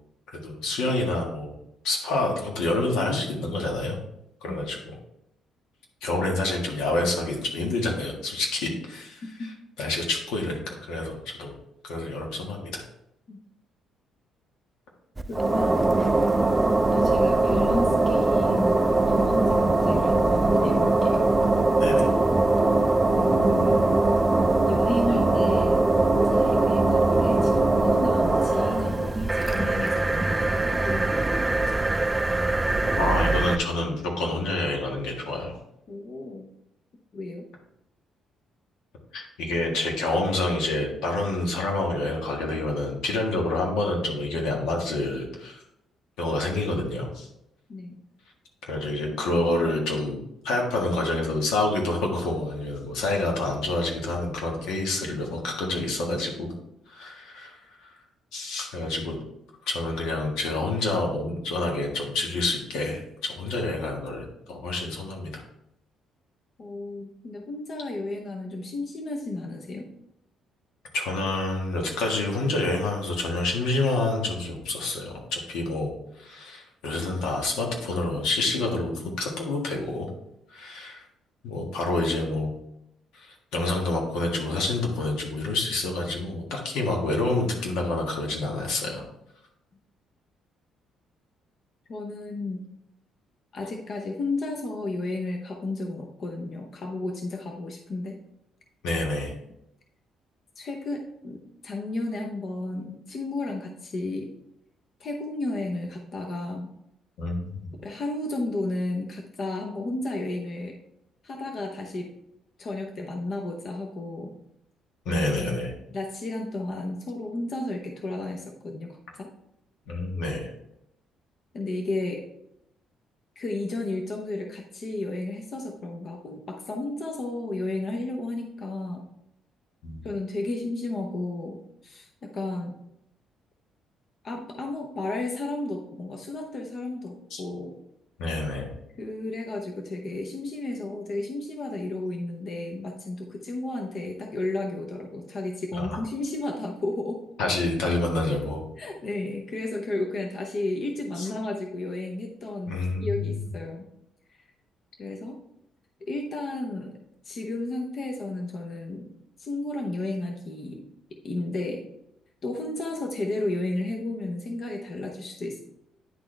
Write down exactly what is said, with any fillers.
그래도 수영이나 뭐 스파 같은 것도 여름에도 다 할 수 있는 거잖아요. 그래가지고 겨울엔 사실 좀 야외에서 하기 좀 힘들잖아요. 솔직히 날씨가 춥고 이러니까. 그래서 저도 그래서 여름 선호합니다. 제가 밸런스 게임 한번 해볼게요. 네네. 여행할 때 자유의 거리에 친구나 지인은 아, 이거는 저는 무조건 혼자 여행하는 게 좋아요. 오, 왜요? 이게 제 경험상 이제 다른 사람하고 여행을 가게 되면은 필연적으로 한 번은 좀 의견이 안 맞을 경우가 생기거든요. 네. 그래서 이제 그거를 좀 타협하는 과정에서 싸우기도 하고 아니면 뭐 사이가 더 안 좋아지기도 하는 그런 케이스를 몇 번 겪은 적이 있어가지고 그래가지고 저는 그냥 제가 혼자 온전하게 좀 즐길 수 있게 저 혼자 여행하는 걸 더 훨씬 선호합니다. 오, 근데 혼자 여행하면 좀 심심하진 않으세요? 저는 여태까지 혼자 여행하면서 전혀 심심한 적이 없었어요. 어차피 뭐 요새는 다 스마트폰으로 실시간으로 카톡도 되고 뭐 바로 이제 뭐 영상도 막 보내주고 사진도 보내주고 이럴 수 있어가지고 딱히 막 외로움 느낀다거나 그러진 않았어요. 저는 아직까지 혼자서 여행을 가본 적은 없거든요. 가보고 진짜 가보고 싶은데 네네. 최근 작년에 한번 친구랑 같이 태국 여행을 갔다가 음, 하루 정도는 각자 한번 혼자 여행을 하다가 다시 저녁 때 만나보자 하고 네네네. 낮 시간 동안 서로 혼자서 이렇게 돌아다녔었거든요, 각자. 음, 네. 근데 이게 그 이전 일정들을 같이 여행을 했어서 그런가 혼- 막상 혼자서 여행을 하려고 하니까 저는 되게 심심하고 약간 아, 아무 말할 사람도 없고 뭔가 수다 떨 사람도 없고 네네. 그래가지고 되게 심심해서 되게 심심하다 이러고 있는데 마침 또 그 친구한테 딱 연락이 오더라고. 자기 지금 엄청 아, 심심하다고. 다시, 다시 만나자고. 네, 그래서 결국 그냥 다시 일찍 만나가지고 여행했던 기억이 음, 있어요. 그래서 일단 지금 상태에서는 저는 친구랑 여행하기인데 또 혼자서 제대로 여행을 해보면 생각이 달라질 수도 있,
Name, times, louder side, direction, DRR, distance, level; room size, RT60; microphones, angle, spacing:
voice 1, 0.3-1.5 1.8-4.0 4.4-4.9 6.0-9.2 9.8-11.5 11.8-12.8 21.8-22.1 32.8-35.6 39.1-45.6 46.2-47.3 48.6-50.2 50.4-56.5 56.9-57.9 58.3-59.1 59.7-65.4 70.9-75.9 76.2-80.1 80.5-81.0 81.4-82.5 83.1-89.0 98.8-99.3 107.2-107.7 115.0-115.7 119.9-120.5 129.8-130.1 137.3-137.4 138.2-138.7 145.7-146.0 147.4-148.6 151.2-151.3 152.7-153.3, left 2 dB, 85° left, 0 dB, 1.7 m, -28 dB
sound 1, 15.2-33.6, right 2 dB, 15° right, 0.4 m, -22 dB
voice 2, 15.3-15.9 16.9-21.3 23.1-23.9 24.7-31.9 35.9-36.5 37.1-37.5 47.7-48.0 66.6-69.9 91.9-92.6 93.5-98.2 100.6-104.3 105.0-106.7 107.8-110.7 111.2-112.1 112.6-114.3 115.9-119.3 121.5-122.2 123.4-129.0 130.0-132.8 134.2-137.7 139.0-147.2 148.8-153.9 155.0-155.4 156.0-157.0 157.2-159.0 159.4-160.8 161.2-161.8 162.4-165.6, left 2 dB, 45° left, 2 dB, 0.8 m, -32 dB
9.8 x 4.2 x 3.3 m, 0.80 s
cardioid pair, 135°, 0 cm